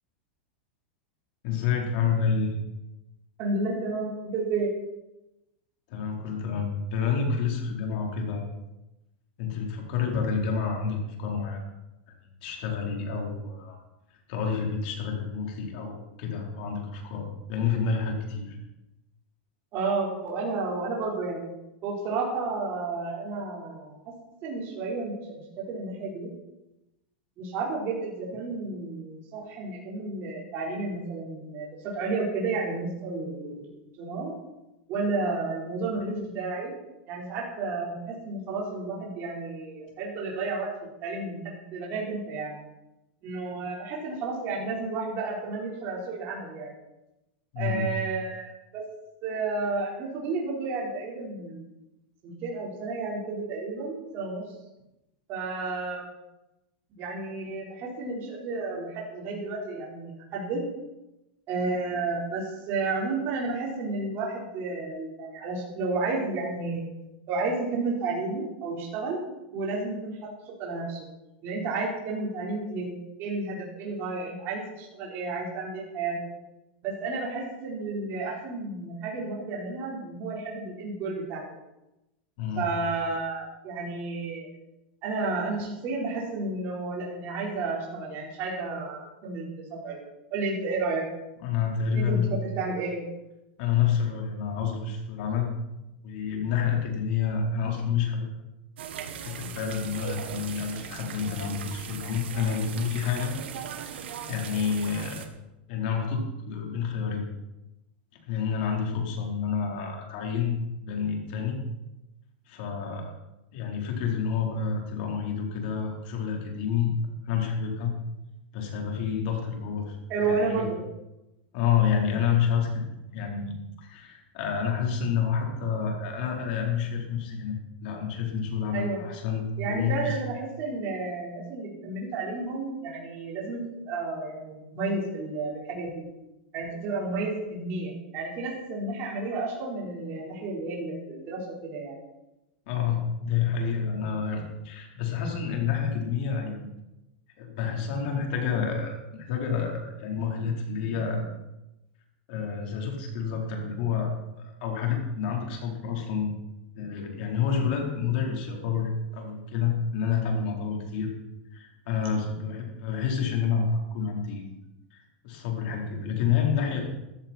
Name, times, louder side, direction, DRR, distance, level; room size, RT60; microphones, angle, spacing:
voice 1, 1.4-2.6 5.9-8.5 9.4-11.7 12.4-13.8 14.3-18.6 47.5-47.8 82.4-82.6 91.4-92.3 93.6-95.5 96.0-98.4 99.2-103.4 103.8-105.2 105.7-107.2 108.3-111.6 112.5-113.1 113.5-116.9 117.2-117.9 118.5-120.0 120.2-120.7 121.5-122.8 123.1-130.2 142.7-146.8 147.4-151.3 152.3-154.1 154.6-156.3 156.8-161.1 161.5-164.5 164.9-166.8, left 6 dB, 60° left, 0 dB, 4.2 m, -29 dB
voice 2, 3.4-4.7 19.7-21.5 21.8-23.9 24.4-26.3 27.4-33.6 34.0-34.3 34.9-36.7 37.1-40.7 41.0-42.6 43.2-46.7 47.6-48.8 49.2-51.7 52.2-54.5 55.3-56.1 56.9-60.6 61.5-66.9 67.3-71.1 71.4-72.9 73.2-76.3 76.8-81.4 82.6-84.5 85.0-90.0 90.3-91.0 91.9-92.2 92.6-93.0 120.1-120.8 128.7-129.0 129.6-136.0 136.5-142.0, right 3 dB, 40° right, -4 dB, 4.8 m, -32 dB
sound 1, 98.8-105.3, right 8 dB, 85° right, 1.8 m, -39 dB
14.5 x 13.5 x 4.5 m, 0.95 s
supercardioid pair, 140°, 6 cm